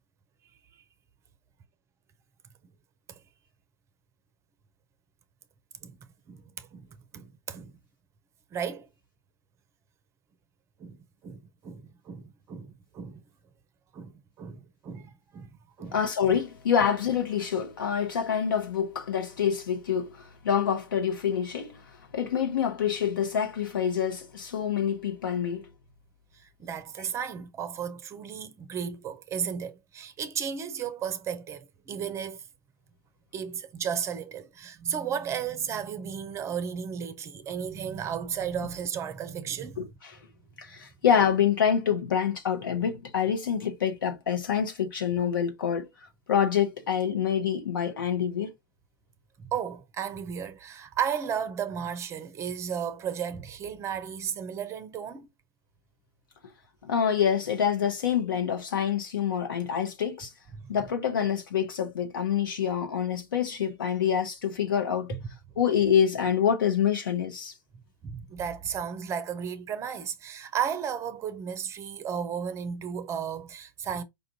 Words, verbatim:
right? Uh, sorry, you absolutely should. Uh, it's a kind of book that stays with you long after you finish it. It made me appreciate the sacrifices so many people made. That's the sign of a truly great book, isn't it? It changes your perspective, even if it's just a little. So, what else have you been uh, reading lately? Anything outside of historical fiction? Yeah, I've been trying to branch out a bit. I recently picked up a science fiction novel called Project Hail Mary by Andy Weir. Oh, Andy Weir. I love The Martian. Is uh, Project Hail Mary similar in tone? Uh, yes, it has the same blend of science, humor, and high stakes. The protagonist wakes up with amnesia on a spaceship and he has to figure out who he is and what his mission is. That sounds like a great premise. I love a good mystery uh, woven into a science.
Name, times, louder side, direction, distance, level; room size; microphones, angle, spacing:
voice 1, 6.3-6.9 7.1-7.7 8.5-8.9 10.8-13.2 13.9-16.0 26.3-32.4 33.3-39.8 49.4-55.3 60.5-60.6 68.0-74.0, right 8 dB, 25° right, 0.6 m, -34 dB
voice 2, 15.9-25.7 39.8-40.1 40.6-45.9 46.3-48.5 56.8-60.3 60.7-65.2 65.6-67.5, left 8 dB, 65° left, 1.1 m, -26 dB
5.1 x 2.5 x 2.8 m
figure-of-eight pair, 95°, 12 cm